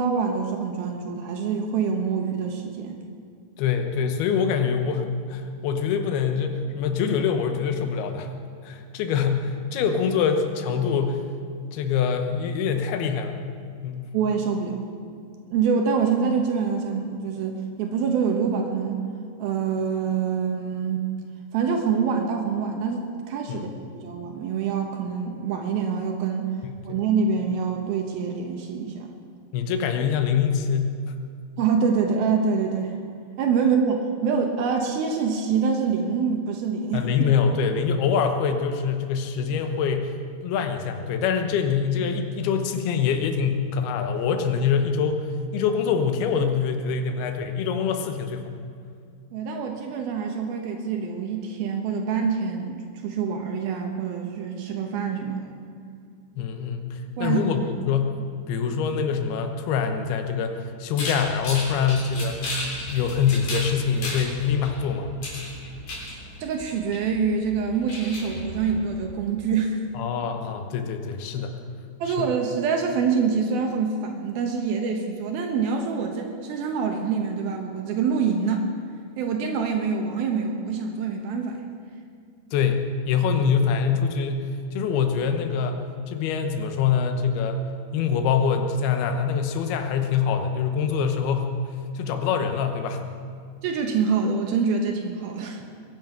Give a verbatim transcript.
到晚都是很专注的，还是会有摸鱼的时间。对对，所以我感觉我我绝对不能这什么九九六，我是绝对受不了的。这个这个工作强度，这个有有点太厉害了。嗯我也受不了。你就，但我现在就基本上想，就是也不是说九九六吧，可能呃，反正就很晚到很晚，但是开始的嗯比较晚，因为要可能晚一点，然后要跟国内那边要对接联系一下。你这感觉像零零七。啊，对对对，呃，对对对，哎，没有没有没有没有，呃，七是七，但是零不是啊，零。零没有，对，零就偶尔会就是这个时间会乱一下，对，但是这你这个一一周七天也也挺可怕的，我只能就是一周一周工作五天，我都觉得觉得有点不太对，一周工作四天最好。对，但我基本上还是会给自己留一天或者半天出去玩儿一下，或者去吃个饭什么的，嗯嗯，不然那如果比如说，比如说那个什么，突然你在这个休假，然后突然这个有很紧急的事情，你会立马做吗？这个取决于这个目前手头上有没有这个工具。哦哦，对对对，是的，他如是的，果实在是很紧急，虽然很烦，但是也得去做。但你要说我这深山老林里面，对吧？我这个露营呢，哎，我电脑也没有，网也没有，我想做也没办法呀。对，以后你反正出去，就是我觉得那个这边怎么说呢？这个英国包括加拿大，它那个休假还是挺好的，就是工作的时候就找不到人了，对吧？这就挺好的，我真觉得这挺好的。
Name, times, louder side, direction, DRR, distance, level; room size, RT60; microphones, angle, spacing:
voice 1, 0.0-3.0 14.1-14.8 15.5-19.1 19.4-21.1 21.5-23.7 24.0-26.5 26.9-29.1 31.6-33.0 33.4-37.1 49.3-55.5 57.2-57.7 66.4-69.9 72.0-78.7 79.2-81.6 93.6-95.6, right 5 dB, 75° right, 3 dB, 2.7 m, -25 dB
voice 2, 3.6-8.3 8.6-11.2 11.7-13.4 13.8-14.2 23.5-23.7 26.6-27.0 29.5-31.0 36.9-40.1 40.4-45.3 45.5-48.5 56.4-58.2 58.5-62.5 62.9-65.1 69.9-71.6 72.2-72.3 82.5-87.6 87.9-91.6 91.9-93.0, left 6 dB, 75° left, 6 dB, 3.0 m, -24 dB
sound 1, 61.0-69.2, left 2 dB, 50° left, 4.8 m, -35 dB
22.0 x 9.5 x 5.8 m, 2.3 s
omnidirectional pair, 4.7 m